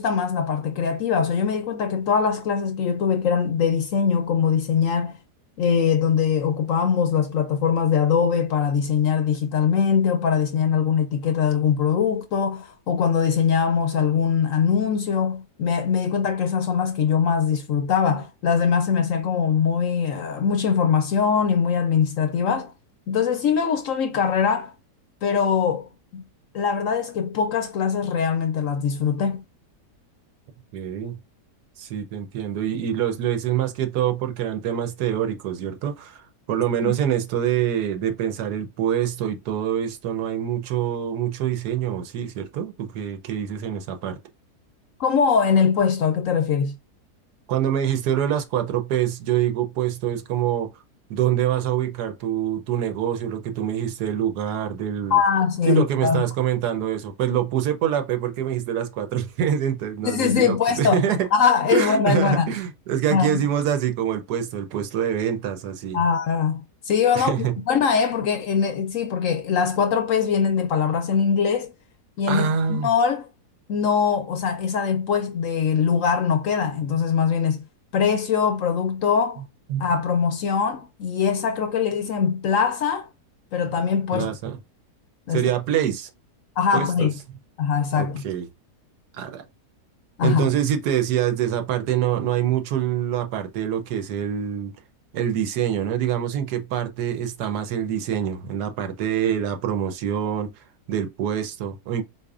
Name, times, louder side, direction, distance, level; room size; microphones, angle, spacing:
voice 1, 0.0-5.1 5.6-22.7 23.1-24.7 25.2-26.2 26.5-29.4 36.8-36.9 45.0-46.7 55.1-56.2 60.0-61.0 61.3-62.5 63.1-63.4 65.9-71.7 72.2-73.3 73.7-77.7 77.9-79.4 79.8-83.1 83.5-84.3 85.3-85.5 86.6-87.1 87.6-88.3 90.2-90.5, left 6 dB, 65° left, 0.8 m, -22 dB
voice 2, 30.7-31.2 31.8-36.2 36.5-44.2 47.5-50.7 51.1-55.2 55.7-61.3 61.7-66.0 67.1-67.5 72.3-72.9 79.7-79.9 84.1-84.6 85.3-86.1 86.7-87.1 88.0-88.4 89.1-89.5 90.2-94.7 95.1-100.5 100.9-102.0, right 9 dB, 80° right, 1.2 m, -25 dB
4.2 x 2.9 x 2.3 m
omnidirectional pair, 1.7 m